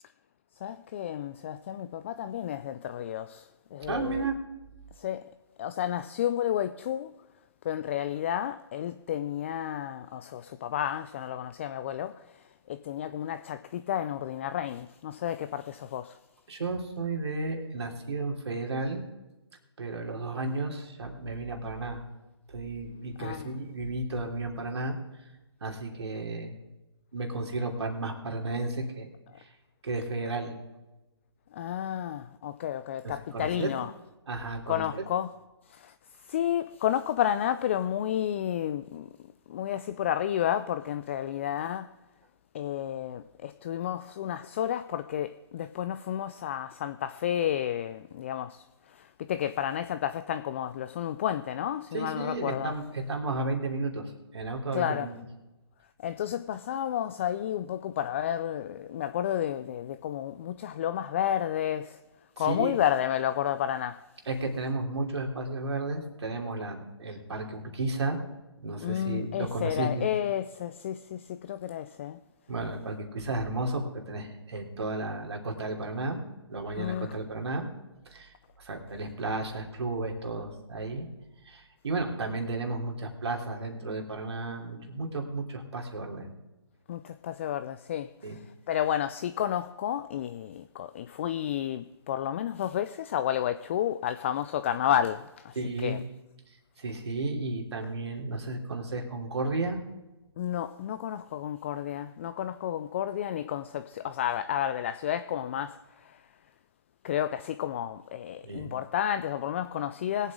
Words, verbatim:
¿Sabes que Sebastián, mi papá también es de Entre Ríos? Ah, Eh, mira. se- o sea, nació en Gualeguaychú, pero en realidad él tenía, o sea, su papá, yo no lo conocía, mi abuelo, eh, tenía como una chacrita en Urdinarrain. No sé de qué parte sos vos. Yo soy de nacido en Federal, pero a los dos años ya me vine a Paraná. Estoy, y crecí Ah, y viví toda mi vida en Paraná, así que me considero pa- más paranaense que, que de Federal. ah, ok, ok, ¿Conoces? capitalino. Ajá, ¿conoces? Conozco. Sí, conozco Paraná, pero muy, muy así por arriba, porque en realidad eh, estuvimos unas horas porque después nos fuimos a Santa Fe, digamos. Viste que Paraná y Santa Fe están como los uno un puente, ¿no? Si Sí, mal no sí, recuerdo. estamos, estamos a veinte minutos, en auto a veinte Claro. minutos. Entonces pasábamos ahí un poco para ver, me acuerdo de, de- de como muchas lomas verdes, como muy Sí, verde me lo acuerdo de Paraná. es que tenemos muchos espacios verdes, tenemos la, el Parque Urquiza, no sé Mm, si lo ese era, conociste. ese, sí, sí, sí, creo que era ese. Bueno, el Parque Urquiza es hermoso porque tenés eh, toda la, la costa del Paraná, lo baña la costa del Paraná, o sea, tenés playas, clubes, todos ahí. Y bueno, también tenemos muchas plazas dentro de Paraná, mucho, mucho, mucho espacio verde. Mucho espacio verde, sí. Sí. Pero bueno, sí conozco y, co- y fui por lo menos dos veces a Gualeguaychú al famoso carnaval. Así Sí, que sí, sí, y también, no sé si conoces Concordia. no, no conozco Concordia. No conozco Concordia ni Concepción. O sea, a ver, a ver, de las ciudades como más, creo que así como eh, Sí. importantes o por lo menos conocidas,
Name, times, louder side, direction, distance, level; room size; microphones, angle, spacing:
voice 1, 0.6-4.2 5.0-5.2 5.6-7.1 7.6-16.2 23.2-23.5 31.5-33.9 34.7-35.3 35.7-39.1 39.5-41.9 42.5-52.7 54.7-55.1 56.0-62.0 62.4-64.0 68.8-72.2 76.8-77.1 86.9-88.4 88.7-96.0 100.4-106.2 107.0-110.3, left 10 dB, 25° left, 0.3 m, -31 dB
voice 2, 3.9-4.4 16.5-19.0 19.8-22.0 22.5-24.9 25.6-26.6 27.1-29.1 29.4-29.5 29.8-30.6 33.0-33.7 34.3-35.0 51.9-55.1 62.4-62.8 64.2-68.2 68.6-70.1 72.5-76.2 76.5-77.7 78.1-81.1 81.5-86.3 88.2-88.4 95.5-96.0 96.8-99.8 108.4-108.7, right 2 dB, 70° right, 3.1 m, -33 dB
21.5 x 8.1 x 3.7 m
hypercardioid pair, 150°, 15 cm